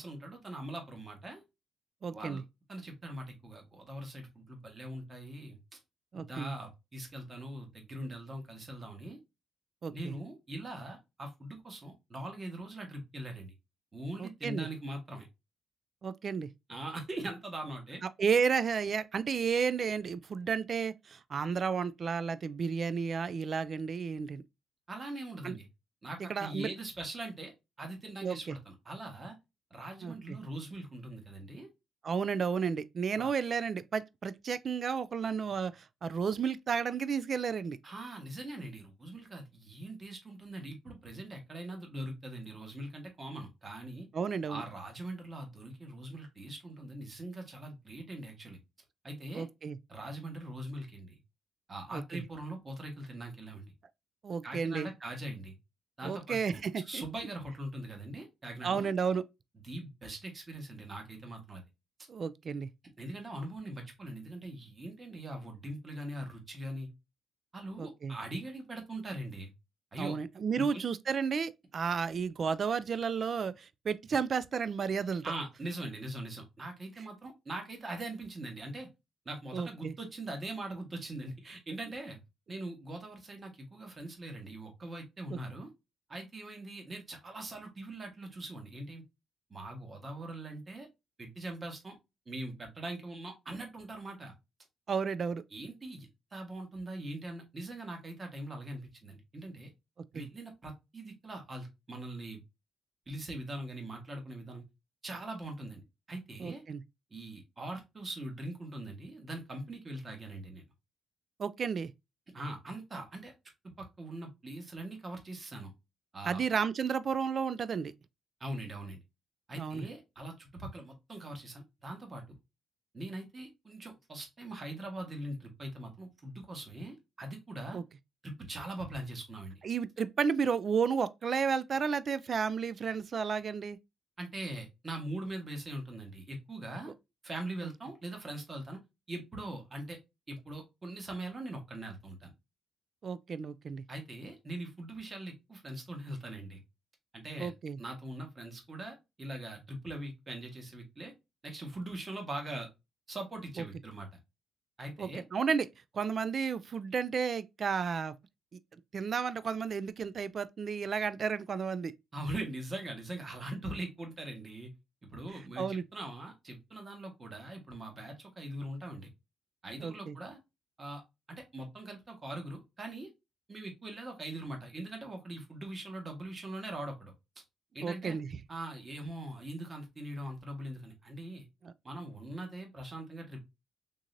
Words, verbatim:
ఉంటాడు. తను అమలాపురం మాట. ఓకే వాళ్ళు అండి. తను చెప్తాడన్నమాట ఎక్కువగా. "గోదావరి సైడ్ ఫుడ్‌లు భలే ఉంటాయి. దా ఓకే. తీసుకెళ్తాను. దగ్గరుండి ఎళ్దాం, కలిసెళ్దాం" అని. ఓకే. నేను ఇలా ఆ ఫుడ్ కోసం నాలుగైదు రోజులు ఆ ట్రిప్‌కెళ్ళానండి. ఓన్లీ ఓకే అండి. తినడానికి మాత్రమే. ఓకే అండి. ఆ! ఎంత దారుణం అంటే ఆహ్, ఏ రహ ఎ అంటే ఏండి ఏంటి ఫుడ్ అంటే ఆంధ్ర వంటలా? లేతే బిర్యానీయా? ఇలాగండి ఏంటండి? అలానేం అన్ ఉండదండి. ఇక్కడ నాకక్కడ మీరు ఏది స్పెషల్ అంటే అది తినడానికే ఓకే. ఇష్టపడతాను. అలా ఓకే. రాజమండ్రిలో రోస్ మిల్క్ ఉంటుంది కదండీ! అవునండి. అవునండి. నేను ఆ! వెళ్ళానండి. పచ్ ప్రత్యేకంగా ఒకళ్ళు నన్ను ఆహ్, ఆ రోస్ మిల్క్ తాగడానికే తీసుకెళ్లారండి. ఆ! నిజంగానండి. రోస్ మిల్క్ అది ఏం టేస్ట్ ఉంటుందండి. ఇప్పుడు ప్రెజెంట్ ఎక్కడైనా దొ దొరుకుతదండి. రోస్ మిల్క్ అంటే కామన్. కానీ అవునండి. ఆ అవును. రాజమండ్రిలో ఆ దొరికే రోస్ మిల్క్ టేస్ట్ ఉంటుంది. నిజంగా చాలా గ్రేట్ అండి యాక్చువల్లీ. అయితే ఓకే. రాజమండ్రి రోస్ మిల్క్ అండి. ఆహ్, ఓకే. ఆత్రేయపురంలో పూతరేకులు తినడానికెళ్ళామండి. ఓకే అండి. కాకినాడ కాజా అండి. దాంతో ఓకే. పాటు సు సుబ్బయ్య గారి హోటల్ ఉంటుంది కదండీ! కాకినాడలో. అవునండి. అవును. ది బెస్ట్ ఎక్స్‌పీరియన్స్ అండి నాకైతే మాత్రం అది. ఓకే అండి. ఎందుకంటే ఆ అనుభవం నేను మర్చిపోలేను. ఎందుకంటే ఏంటండి ఆ వడ్డింపులు గాని, ఆ రుచి గాని ఆళ్ళు ఓకే. అడిగడిగి పెడుతుంటారండి. అయ్యో! అవునండి. మీరు మీ చూస్తారండి ఆహ్, ఈ గోదావరి జిల్లాల్లో పెట్టి చంపేస్తారండి మర్యాదలతో. ఆ! నిజమండి. నిజం. నిజం. నాకైతే మాత్రం నాకైతే అదే అనిపించిందండి. అంటే నాకు మొదట ఓకే. గుర్తొచ్చింది అదే మాట గుర్తొచ్చిందండి. ఏంటంటే నేను గోదావరి సైడ్ నాకు ఎక్కువగా ఫ్రెండ్స్ లేరండి. ఈ ఒక్క వ్యక్తే ఓ ఉన్నారు. అయితే ఏమైంది నేను చాలా సార్లు టీవీ‌ల్లో ఆటిల్లో చూసేవాడిని. ఏంటి మా గోదావరోళ్ళంటే పెట్టి చంపేస్తాం. మేము పెట్టడానికి ఉన్నాం అన్నట్టు ఉంటారుమాట. అవునండి. అవును. ఏంటి ఇంత బావుంటుందా? ఏంటి అన్న నిజంగా నాకైతే ఆ టైంలో అలాగే అనిపించిందండి. ఏంటంటే ఓకే. వెళ్ళిన ప్రతి దిక్కుల ఆళ్ళు మనల్ని పిలిసే విధానం గాని, మాట్లాడుకునే విధానం చాలా బావుంటుందండి. అయితే ఓకే అండి. ఈ ఆర్టూస్ డ్రింక్ ఉంటుందండి. దాని కంపెనీకి వెళ్లి తాగానండి నేను. ఓకే అండి. ఆ! అంతా అంటే చుట్టుపక్క ఉన్న ప్లేసులన్నీ కవర్ చేసేసాను. ఆహ్, అది రామచంద్రపురంలో ఉంటదండి. అవునండి. అవునండి. అయితే అవును. అలా చుట్టుపక్కల మొత్తం కవర్ చేశాను. దాంతో పాటు నేనైతే కొంచెం ఫస్ట్ టైమ్ హైదరాబాద్ ఎళ్ళిన ట్రిప్ అయితే మాత్రం ఫుడ్ కోసమే అది కూడా ఓకే. ట్రిప్ చాలా బా ప్లాన్ చేసుకున్నామండి. ఈ ట్రిప్ అంటే మీరు ఓన్ ఒక్కళ్ళే వెళ్తారా? లేతే ఫ్యామిలీ, ఫ్రెండ్స్ అలాగండి? అంటే నా మూడ్ మీద బేస్ అయ్యి ఉంటుందండి. ఎక్కువగా ఓ ఫ్యామిలీ వెళ్తాం ఓకే. లేదా ఫ్రెండ్స్‌తో వెళ్తాను. ఎప్పుడో అంటే ఎప్పుడో కొన్ని సమయాల్లో నేను ఒక్కడినే ఎళ్తూ ఉంటాను. ఓకే అండి. ఓకే అండి. అయితే నేను ఈ ఫుడ్ విషయాల్లో ఎక్కువ ఫ్రెండ్స్‌తోనే ఎళ్తానండి. అంటే ఓకే. నాతో ఉన్న ఫ్రెండ్స్ కూడా ఇలాగ ట్రిప్పులవి ఎక్కువ ఎంజాయ్ చేసే వ్యక్తులే. నెక్స్ట్ ఫుడ్ విషయంలో బాగా సపోర్ట్ ఇచ్చే ఓకే. వ్యక్తులమాట. అయితే ఓకే. అవునండి. కొంతమంది ఫుడ్ అంటే ఇంకా ఇ తిందామంటే కొంతమంది ఎందుకింత అయిపోతుంది ఇలాగ అంటారండి కొంతమంది. అవునండి. నిజంగా. నిజంగా. అలాంటోళ్ళు ఎక్కువుంటారండి. ఇప్పుడు మేము అవును. చెప్తున్నామా, చెప్తున్న దానిలో కూడా ఇప్పుడు మా బ్యాచ్ ఒక ఐదుగురు ఉంటామండి. ఐదుగురిలో ఓకే. కూడా ఆహ్, అంటే మొత్తం కలిపితే ఒక ఆరుగురు. కానీ మేము ఎక్కువెళ్ళేది ఒక ఐదుగురమాట. ఎందుకంటే ఒకడు ఈ ఫుడ్ విషయంలో, డబ్బుల విషయంలోనే రాడొకడు. ఓకే ఏంటంటే అండి. ఆహ్, ఏమో ఎందుకు అంత తినేయడం, అంత డబ్బులెందుకని. అండి అ మనం ఉన్నదే ప్రశాంతంగా ట్రిప్.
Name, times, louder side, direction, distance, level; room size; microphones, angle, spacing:
voice 1, 0.0-1.4 2.1-2.4 2.7-5.8 6.1-9.2 9.9-13.5 13.9-15.3 16.7-18.0 24.9-25.7 26.0-27.5 27.8-29.4 29.7-31.7 33.2-33.3 37.8-44.1 44.5-48.6 49.0-49.5 49.9-51.2 51.7-53.7 54.4-55.6 56.0-56.6 56.9-58.9 59.6-61.6 63.0-66.9 67.5-69.5 69.9-70.2 70.6-70.8 75.2-78.9 79.2-82.2 82.5-85.7 86.1-89.0 89.5-90.9 91.2-92.0 92.3-94.3 95.5-99.7 100.1-102.4 103.1-104.6 105.0-105.8 106.1-106.6 107.1-110.6 112.3-113.3 113.8-115.7 116.1-116.4 118.4-119.0 119.5-122.2 122.9-127.8 128.2-129.6 134.2-136.9 137.2-138.8 139.1-140.0 140.3-142.3 143.9-146.6 147.1-147.5 147.8-151.1 151.4-152.7 153.1-154.1 154.8-155.2 162.1-164.7 165.0-169.1 169.6-170.4 170.8-171.0 171.3-173.1 173.5-177.1 177.7-178.2 178.5-181.5 181.8-183.5, right 1 dB, 30° right, 1.4 m, -42 dB
voice 2, 2.0-2.4 6.1-6.5 9.8-10.1 14.2-14.7 16.0-16.5 18.0-24.4 25.4-25.6 26.3-26.7 28.2-28.6 30.0-30.4 32.0-37.8 44.1-44.6 49.3-49.8 51.9-52.2 54.2-54.9 56.0-57.0 58.6-59.2 62.1-62.7 67.8-68.2 70.0-75.3 79.5-79.9 85.3-85.4 94.9-95.4 100.1-100.3 106.4-106.8 111.4-111.9 116.3-117.9 119.5-119.9 127.7-127.8 129.6-133.8 143.0-143.8 147.4-147.8 153.6-153.7 155.0-155.7 155.9-158.1 158.9-161.9 165.6-165.8 169.8-170.2 177.8-178.3 181.6-181.7, right 6 dB, 50° right, 0.3 m, -32 dB
3.7 x 3.0 x 2.6 m
cardioid pair, 90°, 0 cm